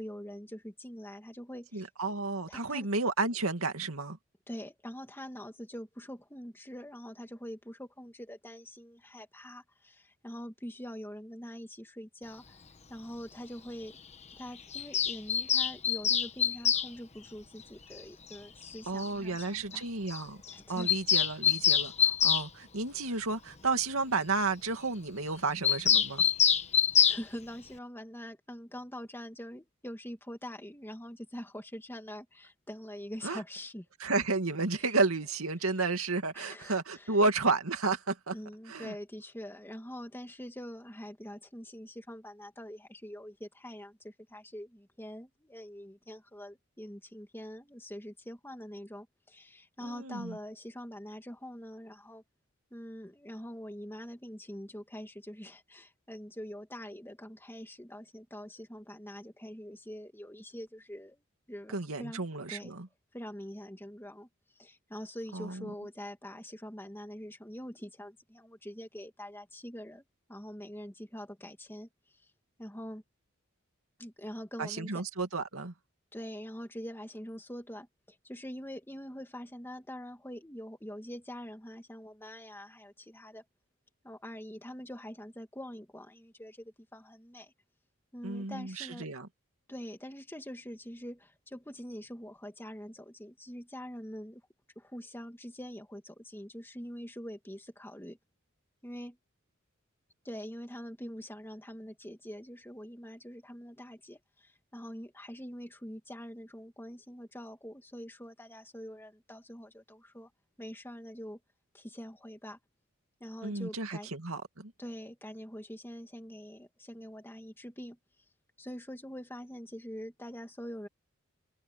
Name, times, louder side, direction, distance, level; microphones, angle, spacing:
voice 1, 0.0-1.9 2.5-2.9 4.5-12.6 12.9-14.0 14.3-19.8 20.5-21.2 26.9-33.9 36.3-37.2 38.3-52.2 52.7-61.2 61.5-62.7 63.1-64.3 64.6-70.0 70.3-71.9 72.6-73.0 74.0-75.0 76.1-83.4 84.0-87.5 88.1-89.1 89.7-94.4 94.8-98.2 98.8-99.2 100.2-110.3 110.6-111.4 111.7-112.6 113.2-114.1 114.8-118.0 118.6-120.9, equal, 10° left, 2.4 m, -44 dB
voice 2, 1.7-4.2 18.9-20.4 20.7-26.2 33.2-33.4 34.0-38.3 38.7-38.9 49.8-50.4 61.7-62.9 65.3-65.7 74.6-75.7 88.2-89.3 113.4-114.7, right 3 dB, 85° right, 2.4 m, -32 dB
Bird vocalization bird call bird song, 14.7-16.9 18.3-18.4 18.7-18.8 19.0-19.1 19.4-19.5 19.7-19.8 20.1-20.2 20.5-22.5 25.6-27.2, left 8 dB, 30° left, 1.3 m, -25 dB
head